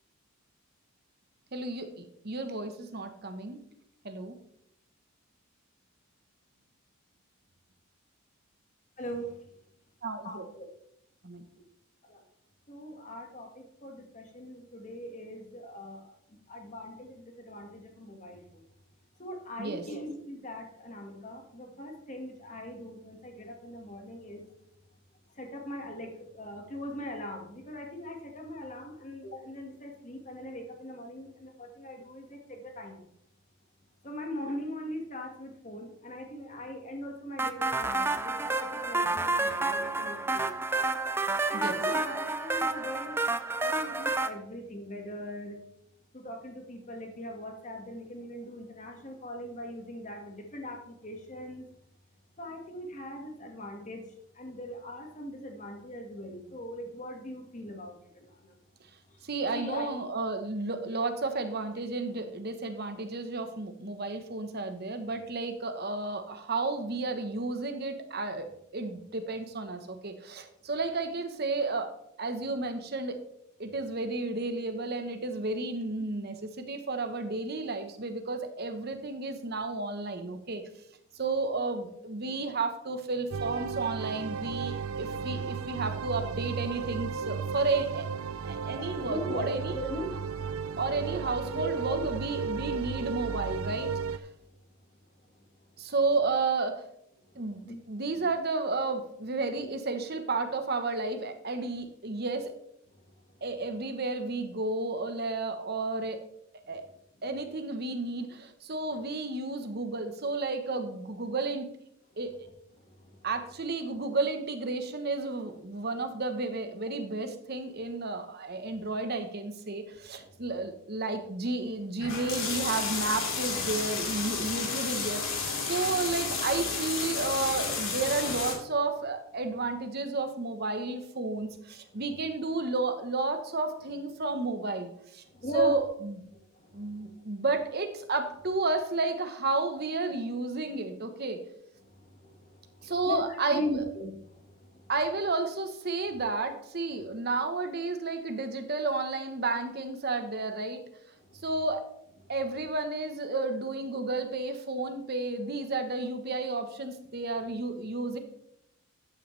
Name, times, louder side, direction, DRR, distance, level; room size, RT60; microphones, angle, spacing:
voice 1, 1.5-3.6 4.0-4.4 10.0-10.4 11.2-11.5 19.6-19.8 41.5-41.8 59.3-71.9 72.2-73.2 73.6-80.6 81.1-88.1 88.4-89.7 90.8-93.9 95.8-96.8 97.4-97.6 97.9-102.5 103.4-106.2 106.7-106.8 107.2-111.8 112.2-112.3 113.2-125.2 125.6-135.2 135.5-136.2 136.7-141.4 142.8-143.8 144.9-150.8 151.4-151.8 152.3-158.2, right 3 dB, 50° right, 7 dB, 1.1 m, -32 dB
voice 2, 9.0-9.3 10.2-10.7 11.5-11.6 12.1-12.2 12.7-16.1 16.5-18.6 19.2-24.5 25.4-33.0 34.0-40.5 41.5-43.2 43.6-45.6 46.1-51.7 52.4-54.0 54.4-57.9 58.4-58.5 59.6-59.9 88.7-90.1 91.1-91.3 91.5-92.2 93.1-93.2 93.5-93.6 97.4-97.8 98.2-98.3 99.6-99.7 131.9-132.0 135.3-135.7 136.7-137.1 142.2-142.4 142.8-144.9, left 1 dB, 35° left, 3 dB, 1.8 m, -40 dB
sound 1, 37.4-44.3, right 3 dB, 10° right, 0.4 m, -29 dB
sound 2, 83.3-94.2, right 6 dB, 85° right, 0.5 m, -34 dB
sound 3, 122.0-128.5, left 4 dB, 70° left, 2.6 m, -32 dB
13.0 x 9.0 x 3.3 m, 0.76 s
head